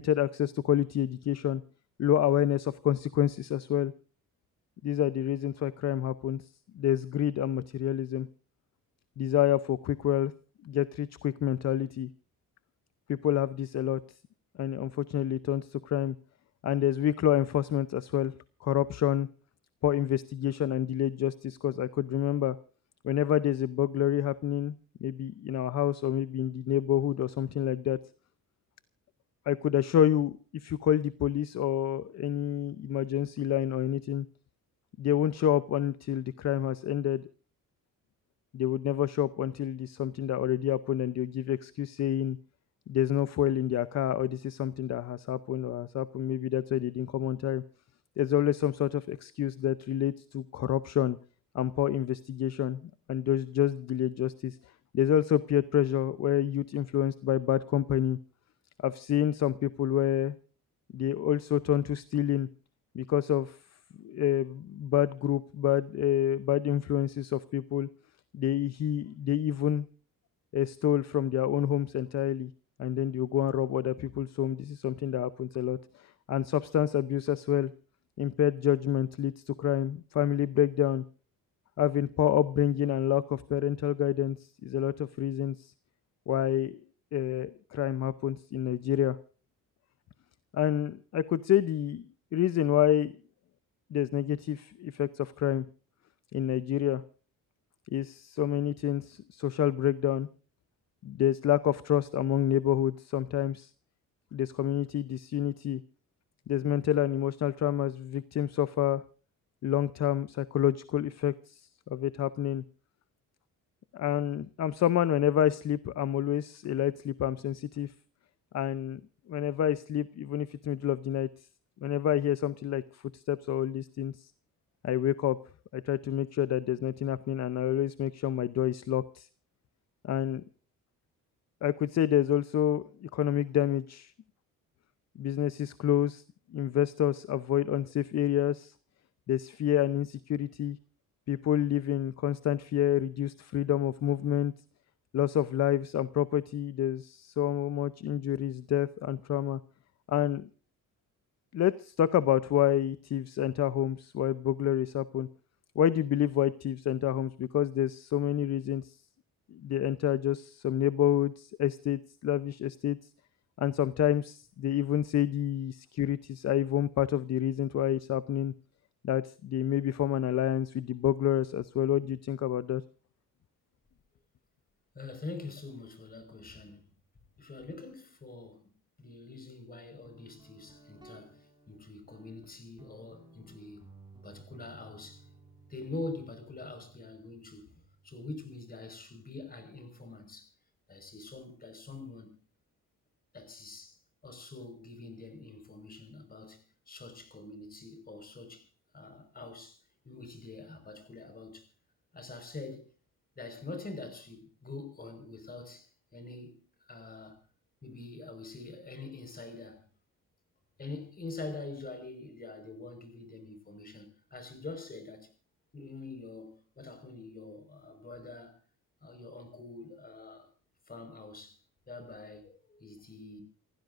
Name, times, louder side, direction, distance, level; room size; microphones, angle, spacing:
voice 1, 0.0-1.6 2.0-3.9 4.8-6.5 6.7-8.3 9.2-10.3 10.6-12.1 13.1-14.0 14.6-16.2 16.6-18.3 18.6-19.3 19.8-22.6 23.0-24.8 25.0-28.0 29.5-34.3 35.0-37.2 38.5-42.4 42.9-47.6 48.2-51.2 51.5-58.2 58.8-60.3 60.9-62.5 62.9-63.6 64.0-67.9 68.3-69.9 70.5-72.5 72.8-77.7 78.2-81.0 81.8-85.7 86.3-86.8 87.1-89.2 90.5-93.1 93.9-95.6 96.3-97.0 97.9-100.3 101.0-103.7 104.3-105.8 106.5-109.0 109.6-112.6 113.9-117.9 118.5-119.0 119.3-121.5 121.8-124.3 124.8-125.4 125.7-129.3 130.0-130.4 131.6-134.1 135.2-136.2 136.5-138.7 139.3-140.8 141.3-144.5 145.1-149.6 150.1-150.5 151.5-155.3 155.8-159.0 159.5-163.0 163.6-168.5 169.0-172.8, left 11 dB, 50° left, 0.7 m, -28 dB
voice 2, 174.9-176.8 177.4-178.6 179.0-183.9 184.2-185.3 185.7-187.7 188.0-190.5 190.9-192.4 193.3-198.7 198.9-201.7 202.1-202.9 203.4-207.4 207.8-209.9 210.8-215.3 215.7-218.6 219.0-220.5 220.9-223.4, left 3 dB, 25° left, 5.1 m, -45 dB
Guitar, 180.0-189.5, right 3 dB, 15° right, 5.0 m, -58 dB
28.5 x 15.5 x 2.6 m
cardioid pair, 145°, 34 cm